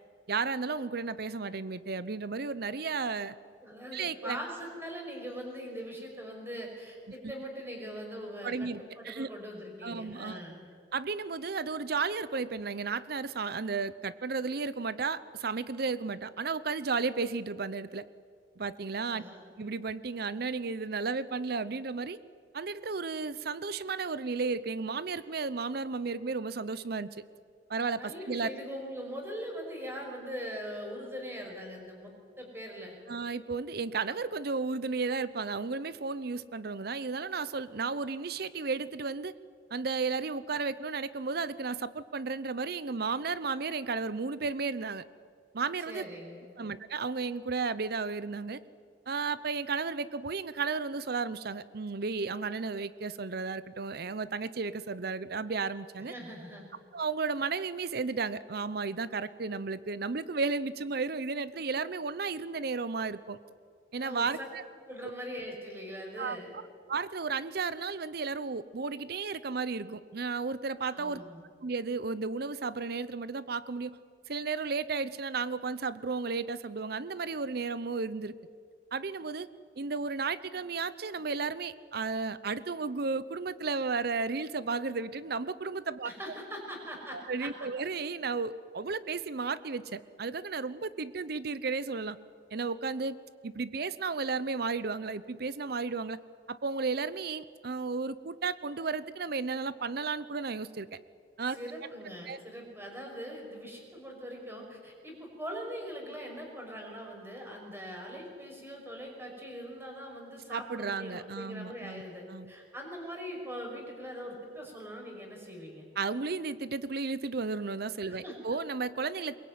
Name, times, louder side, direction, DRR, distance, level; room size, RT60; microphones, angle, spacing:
voice 1, 0.3-3.3 3.9-4.4 7.2-7.3 8.4-9.3 9.8-10.4 10.9-18.1 18.6-19.2 19.6-22.2 22.5-27.2 27.7-28.5 33.1-39.3 39.7-45.0 45.5-46.0 46.6-48.6 49.1-56.1 56.9-63.4 63.9-64.6 66.2-66.4 66.9-71.2 71.6-74.0 74.3-78.3 78.9-79.5 79.8-86.1 87.1-92.2 92.5-93.2 93.4-96.2 96.5-100.9 101.4-101.6 102.3-102.4 110.5-112.0 112.3-112.5 116.0-119.4, right 4 dB, 60° right, 16 dB, 0.7 m, -33 dB
voice 2, 3.6-10.6 19.1-19.4 28.0-33.0 45.9-46.6 56.0-56.6 64.0-64.3 64.9-66.5 70.9-71.4 86.0-87.5 101.5-115.9 118.1-118.4, equal, 15° right, 1 dB, 5.8 m, -42 dB
22.5 x 22.0 x 9.3 m, 2.1 s
head